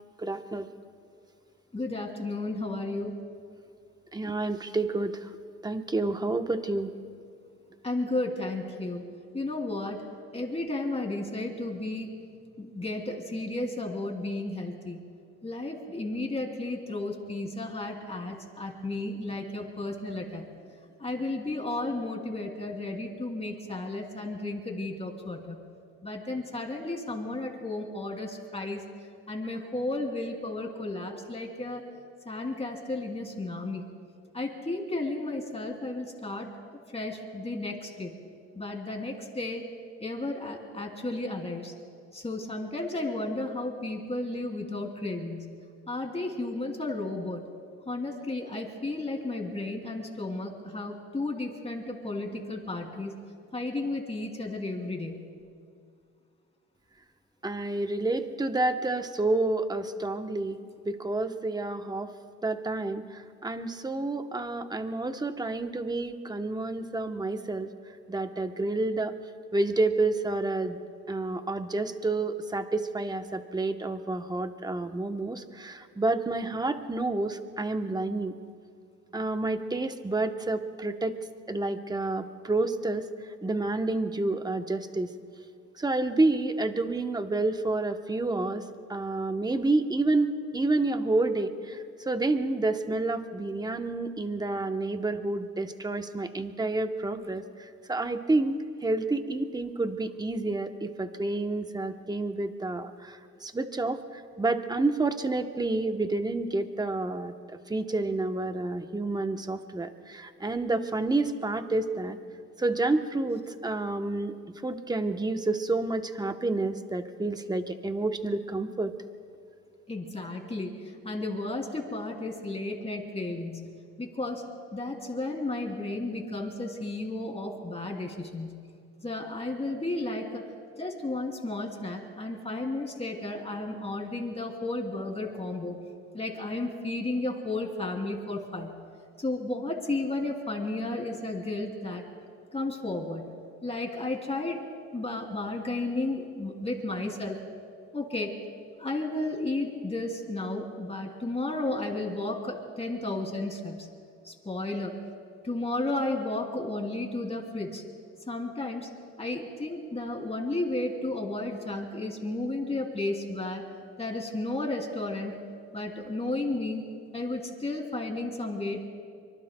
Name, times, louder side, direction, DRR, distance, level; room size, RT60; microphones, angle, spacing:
voice 1, 0.2-0.7 4.1-5.2 5.6-6.9 57.4-62.1 62.4-67.7 68.1-69.1 69.5-70.8 71.1-78.3 79.1-81.2 81.5-83.1 83.4-85.1 85.8-88.6 88.9-91.8 92.1-112.2 112.6-114.3 114.6-118.9, right 2 dB, 15° right, 7 dB, 0.9 m, -29 dB
voice 2, 1.7-3.1 7.8-9.0 9.3-10.0 10.3-12.1 12.6-15.1 15.4-20.5 21.0-25.6 26.0-28.8 29.3-31.8 32.2-33.8 34.3-38.2 38.6-39.6 40.0-41.7 42.1-45.6 45.9-47.4 47.9-53.1 53.5-55.2 119.9-123.7 124.0-124.4 124.7-128.6 129.0-130.4 130.8-135.8 136.1-138.8 139.2-142.0 142.5-143.3 143.6-144.6 144.9-147.4 147.9-148.3 148.8-153.9 154.2-154.9 155.4-157.8 158.3-158.9 159.2-163.6 164.0-165.4 165.7-168.9, left 2 dB, 20° left, 2 dB, 2.8 m, -33 dB
24.5 x 24.0 x 2.2 m, 2.2 s
cardioid pair, 90°, 30 cm